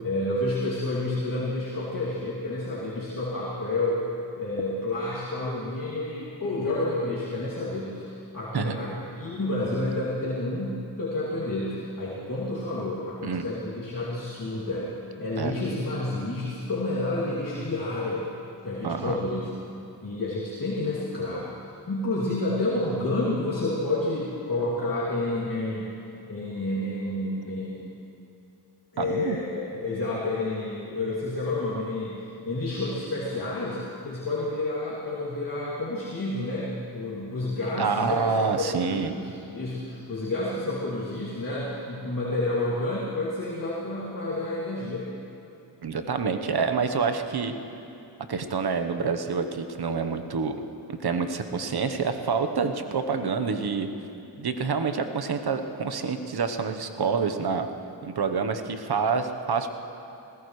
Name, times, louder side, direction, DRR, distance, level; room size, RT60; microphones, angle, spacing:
voice 1, 0.0-4.0 4.4-14.9 15.2-18.2 18.6-19.5 20.0-21.5 21.9-25.9 26.3-27.9 28.9-38.2 38.5-45.1, left 2 dB, 45° left, -9 dB, 2.8 m, -30 dB
voice 2, 18.8-19.2 29.0-29.4 37.8-39.1 45.8-47.5 48.3-50.6 50.9-53.9 54.4-57.7 58.0-59.7, right 5 dB, 55° right, 7 dB, 1.2 m, -27 dB
19.5 x 16.5 x 3.3 m, 2.8 s
cardioid pair, 50°, 44 cm